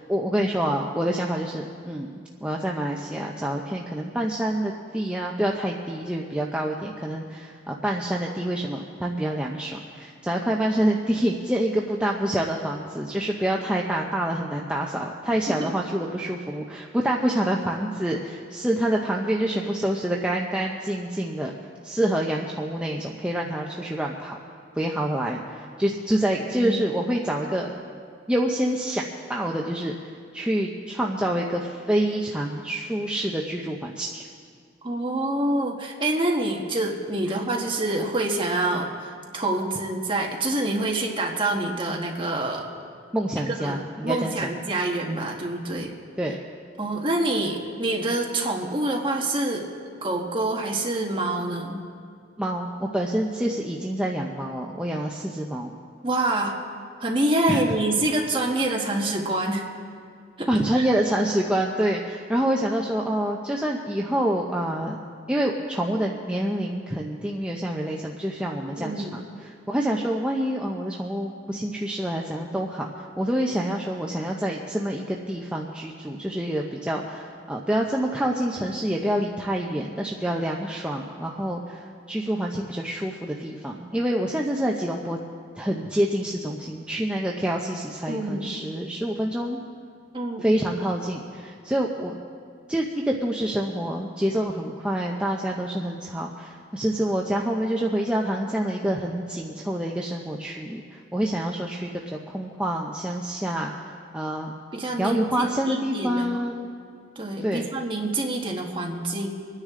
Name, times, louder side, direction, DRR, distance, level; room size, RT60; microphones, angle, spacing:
voice 1, 0.1-21.5 21.8-24.4 24.8-27.8 28.3-29.0 29.3-30.0 30.3-34.3 43.1-44.3 46.2-46.4 52.4-55.7 57.5-57.6 60.5-65.0 65.3-81.8 82.1-85.2 85.6-89.6 90.4-92.2 92.7-101.9 102.3-104.6 105.0-106.7 107.4-107.6, right 1 dB, 5° right, -2 dB, 0.7 m, -27 dB
voice 2, 34.8-42.6 43.5-45.9 46.8-49.7 50.0-51.8 56.0-56.6 57.0-59.6 60.4-60.5 68.8-69.2 88.1-88.5 90.1-90.6 104.7-106.4 107.1-109.3, right 2 dB, 25° right, 0 dB, 1.5 m, -26 dB
26.0 x 9.8 x 3.7 m, 2.2 s
head